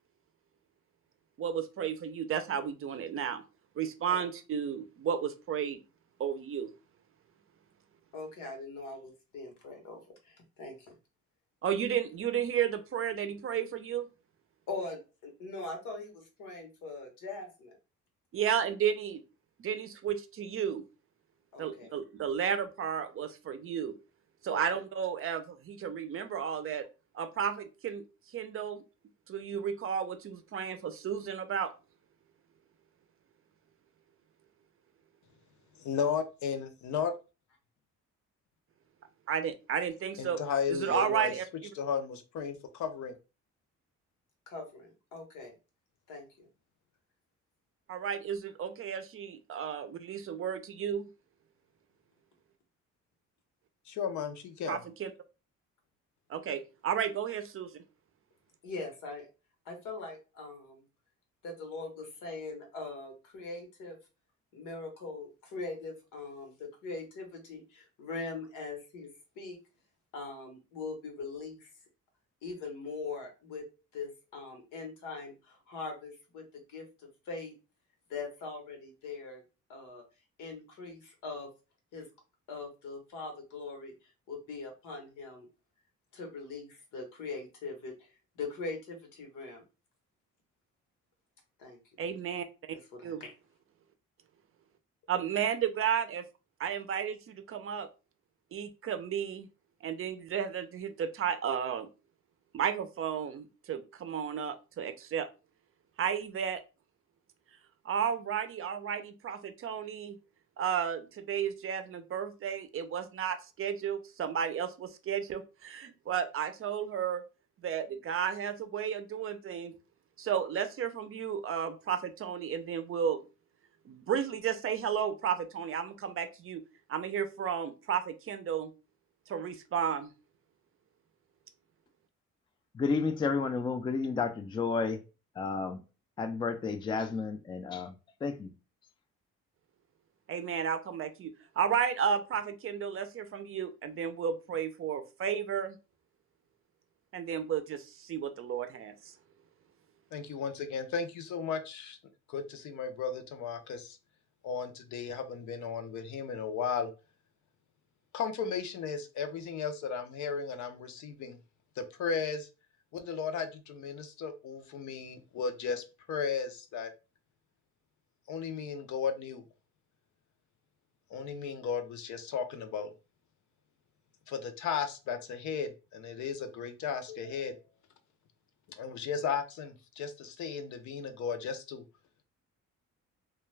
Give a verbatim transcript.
what was prayed for you. That's how we doing it now. Respond to what was prayed over you. Okay, I didn't know I was being prayed over. Thank you. Oh, you didn't you didn't hear the prayer that he prayed for you? Oh, no, I thought he was praying for Jasmine. Yeah, and then he then he switched to you. The, okay. the the latter part was for you. So I don't know if he can remember all that. A uh, Prophet Ken, Kendall, do you recall what you was praying for Susan about? Not in not. I didn't. I didn't think so. Is it all right? I switched to her and was praying for covering. Covering. Okay. Thank you. All right. Is it okay if she uh, release a word to you? Sure, Mom. She can. Prophet Kendall. Okay. All right. Go ahead, Susan. Yes, I I felt like um, that the Lord was saying, uh, creative. Miracle, creative, um, the creativity realm as he speak um, will be released even more with this um, end time harvest, with the gift of faith that's already there. Uh, increase of his of the Father glory will be upon him to release the creativity, the creativity realm. Thank you. Amen. Thank you. Uh, man of God, if I invited you to come up, E come me, and then you just have to hit the ty- uh, microphone to come on up to accept. Hi, Yvette. All righty, all righty, Prophet Tony. Uh, today is Jasmine's birthday. It was not scheduled. Somebody else was scheduled. But I told her that God has a way of doing things. So let's hear from you, uh, Prophet Tony, and then we'll briefly just say hello, Prophet Tony. I'm going to come back to you. I'm going to hear from Prophet Kendall to respond. Good evening to everyone in the room. Good evening, Doctor Joy. Um, happy birthday, Jasmine. And uh, thank you. Amen. I'll come back to you. All right, uh, Prophet Kendall, let's hear from you. And then we'll pray for favor. And then we'll just see what the Lord has. Thank you once again. Thank you so much. Good to see my brother Tamarcus on today. I haven't been on with him in a while. Confirmation is everything else that I'm hearing and I'm receiving. The prayers, what the Lord had you to minister over me were just prayers that only me and God knew. Only me and God was just talking about. For the task that's ahead, and it is a great task ahead. I was just asking just to stay in the vein of God, just to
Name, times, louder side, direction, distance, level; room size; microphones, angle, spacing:
voice 1, 1.4-3.4 3.8-5.8 6.2-6.7 11.6-14.1 18.3-19.2 19.6-20.8 21.6-23.9 24.4-26.9 27.1-28.0 28.3-28.8 29.3-31.7 39.3-40.4 40.7-41.4 47.9-51.1 54.7-55.1 56.3-57.8 92.0-92.5 93.0-93.2 95.1-96.2 96.6-97.9 98.5-99.5 99.8-101.9 102.5-105.3 106.0-106.6 107.8-110.2 110.6-117.2 117.6-119.7 120.2-123.2 123.9-126.6 126.9-128.7 129.3-130.1 140.3-145.8 147.1-149.1, right 8 dB, 45° right, 0.5 m, -33 dB
voice 2, 8.1-10.9 14.7-17.8 21.5-21.9 24.5-24.6 44.5-45.5 46.1-46.5 58.6-59.3 59.6-60.8 61.4-64.0 64.5-69.1 69.4-69.6 70.1-71.7 72.4-73.6 73.9-77.5 78.1-79.4 79.7-80.0 80.4-81.5 81.9-82.1 82.5-85.5 86.1-88.1 88.3-89.6 91.6-91.8 92.9-93.3, left 3 dB, 90° left, 1.0 m, -42 dB
voice 3, 35.8-37.1 40.2-41.3 41.8-43.1 53.9-54.8 150.1-152.0 152.3-154.0 154.4-156.9 158.1-161.4 161.8-162.5 162.9-166.9 168.3-169.4 171.1-172.9 174.3-177.6 178.8-181.8, left 6 dB, 70° left, 0.6 m, -35 dB
voice 4, 132.7-135.0 135.4-135.8 136.2-138.5, left 4 dB, 15° left, 0.3 m, -32 dB
2.3 x 2.2 x 3.2 m
cardioid pair, 90°, 30 cm